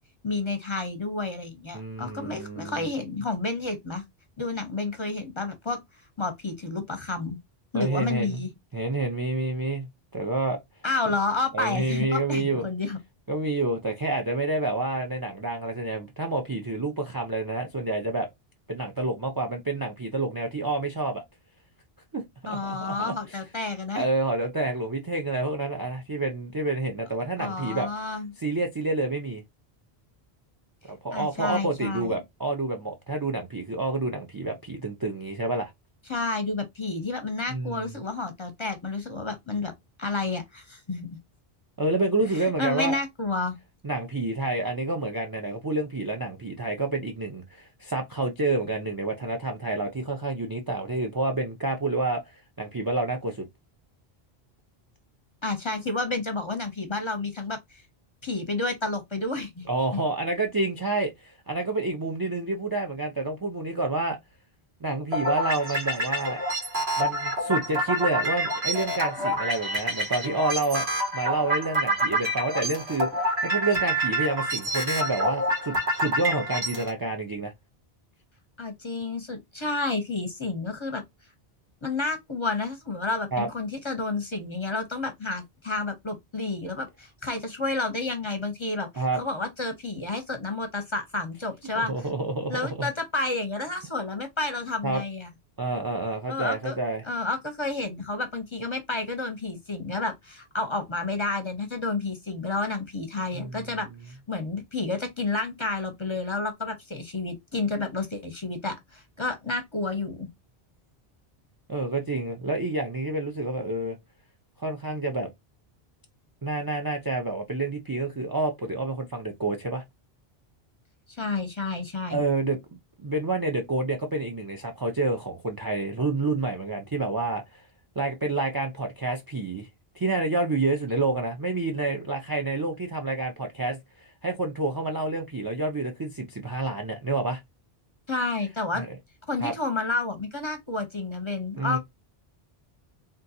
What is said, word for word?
มีในไทยด้วย อะไรอย่างเงี้อย อ๋อ ก็ไม่ ไม่ค่อยเห็น ืม ของเบนเห็นไหม? ดูหนังเบนเคยเห็นเปล่า? แบบพวกหมอผีถือลูกประคำ เออ หรือว่ามันเห็น มี? ๆ เห็น ๆ มี ๆ ๆ แต่ก็ อ้าวเหรอ? อ้อ เอแปลอ ก มี อ้อ ๆ ก็แปลก มีอยู่ คนเดียว ก็มีอยู่ แต่แค่อาจจะไม่ได้แบบว่าในหนังดังอะไร ส่วนใหญ่ถ้าหมอผีถือลูกประคำอะไรนะ ส่วนใหญ่จะแบบเป็นหนังตลกมากกว่า มันเป็นหนังผีตลกแนวที่อ้อไม่ชอบอะ อ๋อ หอแต๋วแตกอะนะ เออ หอแต๋วแตก หลวงพี่เท่ง อะไรพวกนั้นอะ อา ที่เป็น ที่เบนเห็นนะ แต่ว่าถ้าหอ นังผีแบบซีเรียส ๆ เลยไม่มี ครับ เพราะออ้อ เพราะอ้อปกติา ดูแบๆ บ อ้อดูแบบหมอ ถ้าดูหนังผีคืออ้อก็ดูหนังผีแบบผีตึง ๆ งี้ใช่เปล่าล่ะ? ใช่ ดูแบบผีที่แบบมันน่าอืกลัว รู้สึกม ว่าหอแต๋วแตกมันรู้สึกว่าแบบ มันแบบอะไรอะ เออ แล้วเบนก็รู้สึกได้เหมือมันไมนกันว่่า น่ากลัว หนังผีไทย อันนี้ก็เหมือนกัน ไหน ๆ ก็พูดเรื่องผีแล้ว หนังผีไทยก็เป็นอีก หนึ่ง Subculture เหมือนกัน หนึ่ง ในวัฒนธรรมไทยเราที่ค่อนข้าง unique ต่างประเทศอื่น เพราะว่าเบนกล้าพูดเลยว่าหนังผีบ้านเราน่ากลัวสุด อา ใช่ คิดว่าเบนจะบอกว่าหนังผีบ้านเรามีทั้งแบบผีไปด้วย ตลกไปด้วย อ๋อ อันนั้นก็จริง ใช่ อันนั้นก็เป็นอีกมุมที่หนึ่งที่พูดได้เหมือนกัน แต่ต้องพูดมุมนี้ก่อนว่า หนังผีบ้านเรามันแบบว่า มันสุดจะคิดเลยอะว่าไอ้เรื่องการสิงอะไรแบบเนี้ย เหมือนตอนที่อ้อเล่า มาเล่าไอ้เรื่องหนังผีให้เบนฟังว่า แต่เรื่องคือไอ้พวกเรื่องการผีพยายามมาสิงคนที่มันแบบว่าสุด สุดยอดของการจินตนาการจริง ๆ นะ อา จริง สุด ใช่ ผีสิงก็คือแบบมันน่ากลัวนะ ถ้าสมมุติว่าเราแบบคเรป็ับ นคนที่จะโดนสิง อย่างเงี้ย เราต้องแบบหาทางแบบหลบหลีก แล้วแบบใครจะช่วยเราได้ยังไง? บางทีแบบครัเขบ าบอกว่าเจอผีอะให้สวดนะโมตัสสะ สาม จบ ใช่เปล่า แล้ว แล้วจะไป อย่างเงี้ย แล้วถ้าสวดแล้วไม่ไปเราทครำัไงบ อะ? อา ๆ ๆ เเออ อ้อก็ ้าใจ ๆ เออ อ้อก็เคยเห็นเขาแบบบางทีก็ไม่ไป ก็โดนผีสิง แล้วแบบเอาออกมาไม่ได้ แต่ถ้าจะโดนผีสิงไปแล้วอะ หนังผีไทยอือะก็จะแบบม เหมือนผีก็จะกินร่างกายเราไปเลย แล้วเราก็แบบเสียชีวิต กินจนแบบเราเสียชีวิตอะ ก็น่ากลัวอยู่ เออ ก็จริง แล้วอีกอย่างหนึ่งที่เบนรู้สึกว่าแบบ เออ ค่อนข้างจะแบบ น่า น่า น่าจะแบบว่าเป็นเรื่องที่พีก ก็คืออ้อ ปกติอ้อเป็นคนฟัง The Ghost ใช่เปล่า? ใช่ เอๆ ๆ อ The เบนว่าเนี่ย The Ghost เนี่ยก็เป็นอีก หนึ่ง ใน Subculture ของคนไทยรุ่น รุ่นใหม่เหมือนกัน ที่แบบว่า ราย เป็นรายการพอดแคสต์ผีที่น่าจะยอดวิวเยอะที่สุดในโลกอะนะ ไม่มีใน ร ใครในโลกที่ทำรายการพอดแคสต์ให้คนโทรเข้ามาเล่าเรื่องผี แล้วยอดวิวจะขึ้น สิบสิบห้า ล้านเนี่ย นึกออกเปล่า? ใช่ แต่ว่าเออ คนทครี่ับ โทรมาเล่าอะมันก็น่ากลัวจริงนะเบน อือ้อ ม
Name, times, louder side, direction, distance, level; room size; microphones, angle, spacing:
voice 1, 0.2-4.0 4.4-5.8 6.2-7.4 7.7-8.5 10.8-13.0 22.5-24.1 27.4-28.3 31.1-32.2 36.1-39.7 40.0-41.2 42.3-43.5 55.4-57.8 58.2-59.7 59.9-60.0 78.6-81.0 81.8-92.1 92.5-95.3 96.3-96.8 97.0-110.3 121.2-122.2 138.1-138.9 139.3-141.8, left 3 dB, 35° left, 0.6 m, -30 dB
voice 2, 1.7-2.9 7.7-8.4 8.7-9.9 10.1-10.6 11.1-11.2 11.5-12.6 13.3-18.3 18.7-21.2 22.1-23.1 24.0-27.9 28.4-29.4 30.9-35.7 37.5-37.9 41.8-43.0 43.8-53.4 59.7-64.2 64.8-66.4 67.0-70.9 71.1-77.5 83.3-83.5 88.9-89.2 91.9-92.9 94.8-95.0 95.6-97.0 103.3-103.8 111.7-114.0 114.6-115.3 116.4-119.8 122.1-122.6 123.0-127.6 128.0-129.7 130.0-137.4 138.7-138.9 139.4-139.5 141.6-141.8, right 2 dB, 35° right, 0.3 m, -28 dB
sound 1, 65.1-76.9, right 1 dB, 80° right, 1.6 m, -27 dB
3.7 x 2.5 x 2.7 m
omnidirectional pair, 1.1 m